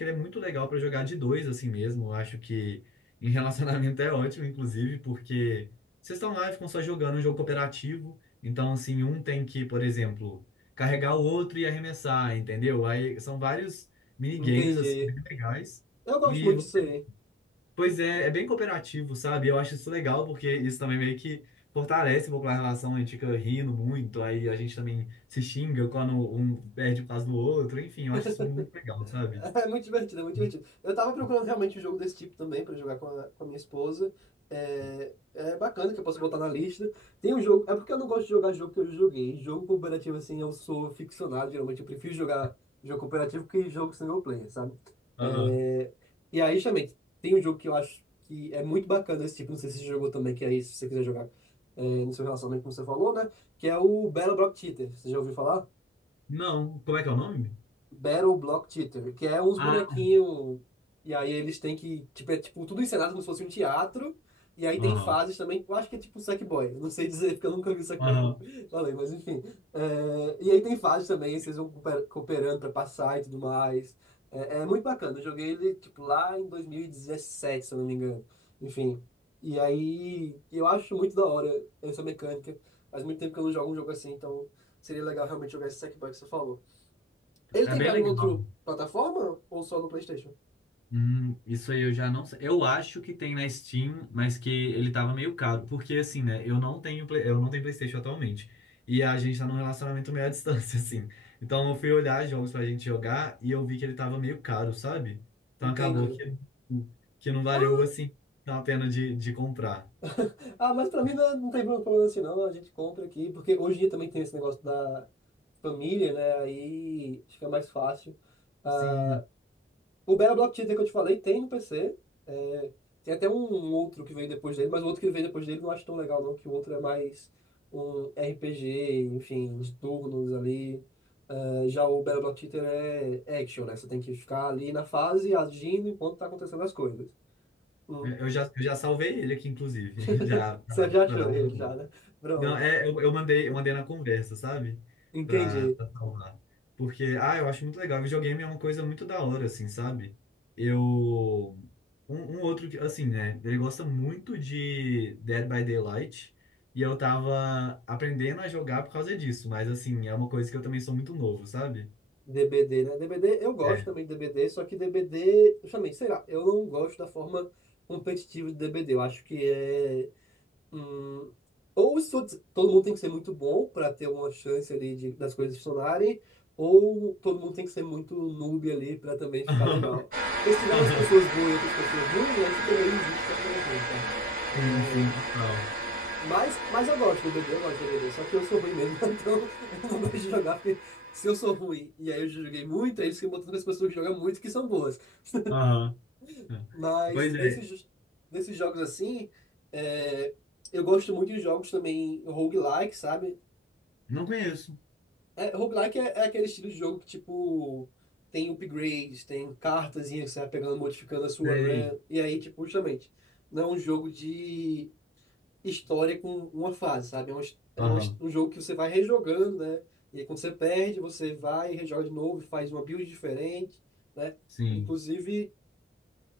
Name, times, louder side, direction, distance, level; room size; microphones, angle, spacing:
voice 1, 0.0-2.8 3.2-5.7 6.0-8.2 8.4-10.4 10.8-13.8 14.2-15.8 16.3-16.9 17.8-21.4 21.7-29.5 30.4-30.5 45.2-45.6 56.3-57.6 59.6-60.1 64.8-65.2 68.0-68.4 87.7-88.5 90.9-98.5 98.9-105.2 105.6-106.4 106.7-106.9 107.2-108.1 108.5-109.8 118.8-119.2 138.0-141.7 142.4-144.8 145.3-146.4 146.8-150.1 150.6-151.7 152.1-156.3 156.7-161.9 163.6-163.8 179.5-180.0 180.7-181.0 184.5-185.7 195.5-195.9 196.5-196.7 197.1-197.6 204.1-204.8 211.4-211.9 217.8-218.2 224.6-224.9, left 3 dB, 70° left, 0.5 m, -29 dB
voice 2, 14.4-15.1 16.1-17.0 28.1-28.5 29.4-34.1 34.5-42.5 42.8-44.7 45.2-45.9 46.3-46.9 47.2-48.0 48.3-51.2 51.8-53.3 53.6-55.6 57.9-60.6 61.0-64.1 64.6-68.2 68.4-73.8 74.3-78.2 78.6-79.0 79.4-82.5 82.9-84.4 84.8-86.6 87.5-88.4 88.7-90.2 105.6-106.2 107.5-107.8 110.0-115.0 115.6-118.0 118.6-119.2 120.1-121.9 122.3-122.7 123.1-127.2 127.7-130.8 131.3-137.1 137.9-138.1 140.0-140.4 140.8-141.9 142.2-142.5 145.1-145.7 162.3-167.5 167.9-170.1 170.7-171.3 171.8-176.2 176.6-180.0 180.4-184.1 184.5-185.1 186.2-195.5 196.3-196.5 196.7-197.7 198.3-199.3 199.7-200.3 200.7-203.3 205.4-207.8 208.3-213.0 213.5-214.9 215.6-217.5 217.8-219.8 220.1-223.7 224.2-224.3 224.7-225.4, right 1 dB, 15° left, 1.3 m, -29 dB
sound 1, 180.1-191.6, right 1 dB, 50° right, 0.9 m, -33 dB
2.6 x 2.3 x 2.6 m
head